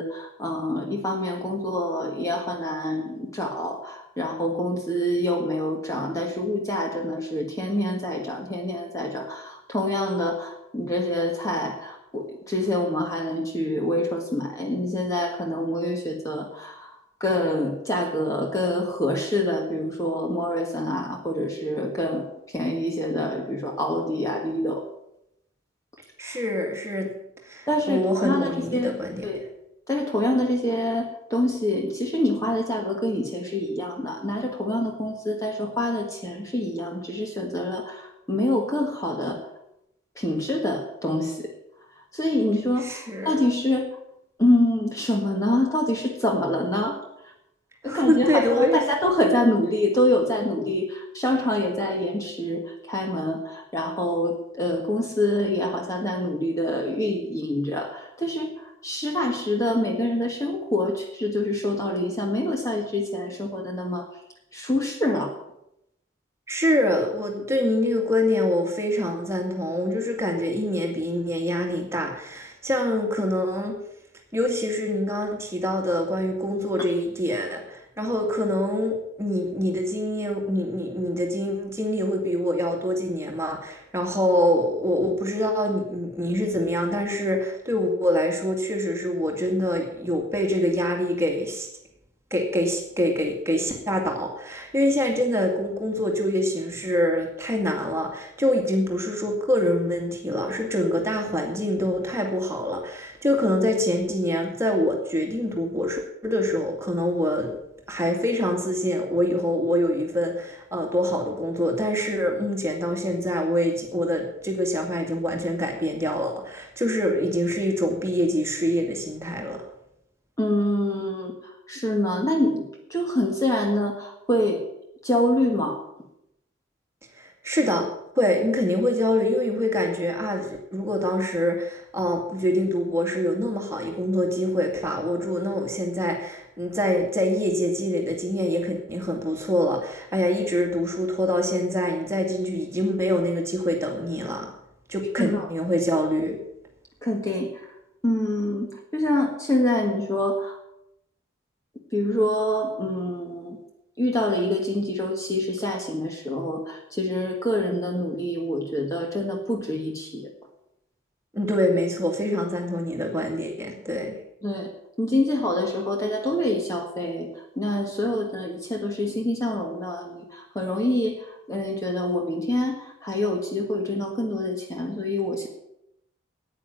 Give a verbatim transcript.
嗯，一方面工作也很难找，然后工资又没有涨，但是物价真的是天天在涨，天天在涨。同样的，你这些菜，我之前我们还能去 Waitrose 买，你现在可能我们会选择更价格更合适的，比如说 Morrison 啊，或者是更便宜一些的，比如说奥迪啊、Lidl。是是，但是我很同意你的观点。对，但是同样的这些东西，其实你花的价格跟以前是一样的，拿着同样的工资，但是花的钱是一样，只是选择了没有更好的品质的东西。所以你说到底是嗯什么呢？到底是怎么了呢？我感觉好像大家都很在努力，都有在努力，商场也在延迟开门，然后呃公司也好像在努力的运营着，但是实打实的每个人的生活确实就是受到了影响，没有像之前生活的那么舒适了。是我对您这个观点我非常赞同，我就是感觉一年比一年压力大，像可能尤其是您刚刚提到的关于工作这一点，然后可能你你的经验，你你你的经经历会比我要多几年嘛，然后我我不知道你你你是怎么样，但是对我来说，确实是我真的有被这个压力给给给给给给吓倒，因为现在真的工工作就业形势太难了，就已经不是说个人问题了，是整个大环境都太不好了。就可能在前几年，在我决定读博士的时候，可能我还非常自信，我以后我有一份呃多好的工作，但是目前到现在，我已经我的这个想法已经完全改变掉了，就是已经是一种毕业即失业的心态了。嗯，是呢，那你就很自然的会焦虑吗？是的，会，你肯定会焦虑，因为你会感觉啊，如果当时呃不决定读博士，有那么好一工作机会把握住，那我现在嗯在在业界积累的经验也肯定很不错了。哎呀，一直读书拖到现在，你再进去已经没有那个机会等你了，就肯定会焦虑。肯定，嗯，就像现在你说，比如说，嗯，遇到了一个经济周期是下行的时候，其实个人的努力，我觉得真的不值一提。嗯，对，没错，非常赞同你的观点，对。对，你经济好的时候，大家都愿意消费，那所有的一切都是欣欣向荣的，你很容易，嗯，觉得我明天还有机会挣到更多的钱，所以我现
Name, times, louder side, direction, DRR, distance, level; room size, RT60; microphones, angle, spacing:
voice 1, 0.0-16.9 17.2-22.2 22.5-24.8 26.2-26.4 27.7-29.0 29.2-29.4 29.9-39.5 40.2-41.5 42.1-43.9 44.4-47.3 47.8-64.1 64.5-65.4 120.4-122.6 122.9-124.6 125.0-125.8 145.2-145.5 147.0-147.5 148.0-150.6 151.9-153.6 154.0-160.3 164.4-164.7 165.0-167.3 167.5-175.5, left 1 dB, 15° left, 2 dB, 1.6 m, -26 dB
voice 2, 26.2-27.1 27.4-29.3 42.8-43.3 47.8-48.8 66.5-73.8 74.3-91.7 92.3-107.6 107.9-119.6 127.2-127.9 128.2-144.5 144.9-146.4 161.3-164.2, left 1 dB, 15° right, 2 dB, 2.1 m, -25 dB
9.9 x 9.2 x 9.0 m, 0.81 s
head